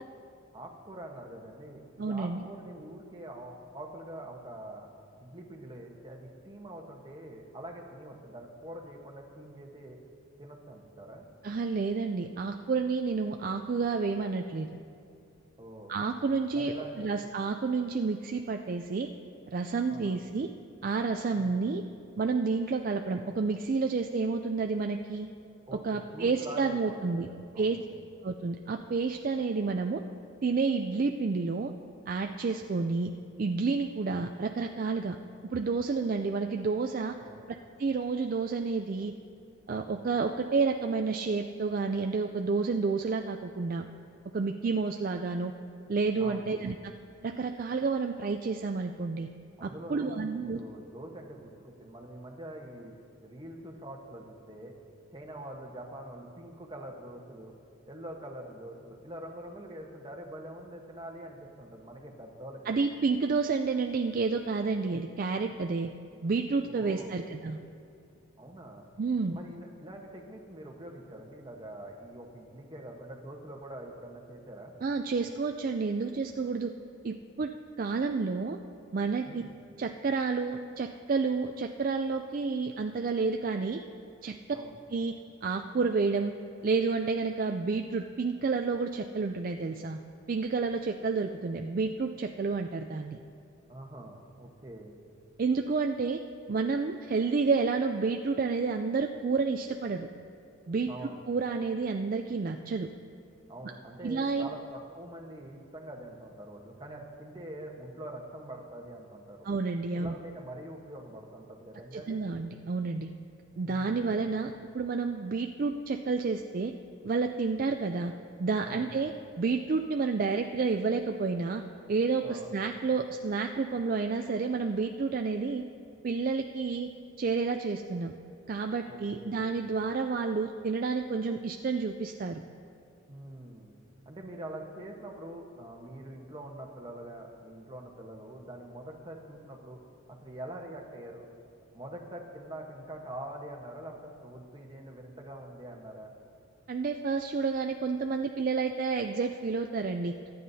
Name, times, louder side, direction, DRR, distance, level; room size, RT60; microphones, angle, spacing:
voice 1, 0.5-4.9 5.2-10.0 10.4-11.3 15.6-16.0 16.5-17.1 19.9-20.2 21.3-21.6 25.7-27.9 37.2-37.4 46.2-46.4 49.6-52.9 53.2-54.7 55.1-57.5 57.9-62.8 66.7-67.2 68.4-68.9 69.3-74.7 79.2-79.5 84.5-84.7 93.7-95.0 100.9-101.2 103.5-109.5 109.9-112.3 113.6-114.2 118.6-118.9 122.2-122.5 128.9-129.5 133.1-133.8 134.0-139.8 140.1-141.3 141.7-146.1, right 1 dB, 25° right, 1 dB, 1.1 m, -44 dB
voice 2, 2.0-2.4 11.4-14.7 15.9-19.1 19.5-20.5 20.8-21.8 22.2-25.3 25.8-27.3 27.6-27.8 28.2-30.0 30.4-31.7 32.1-33.1 33.4-35.2 35.5-37.2 37.8-39.1 39.7-43.9 44.3-45.5 45.9-46.7 47.2-49.3 49.6-50.6 62.7-65.9 66.2-67.6 69.0-69.4 74.8-76.7 77.0-77.5 77.8-78.6 78.9-79.4 79.8-83.8 84.2-84.3 84.9-85.2 85.4-86.4 86.6-90.0 90.3-93.2 95.4-96.2 96.5-100.1 100.7-100.9 101.3-102.9 104.0-104.5 109.4-110.1 111.9-113.1 113.6-116.7 117.0-118.1 118.4-119.1 119.4-121.6 121.9-125.6 126.0-126.9 127.2-128.1 128.5-132.4 146.7-150.1, right 4 dB, 45° right, 5 dB, 0.4 m, -30 dB
23.0 x 9.3 x 2.8 m, 2.4 s
head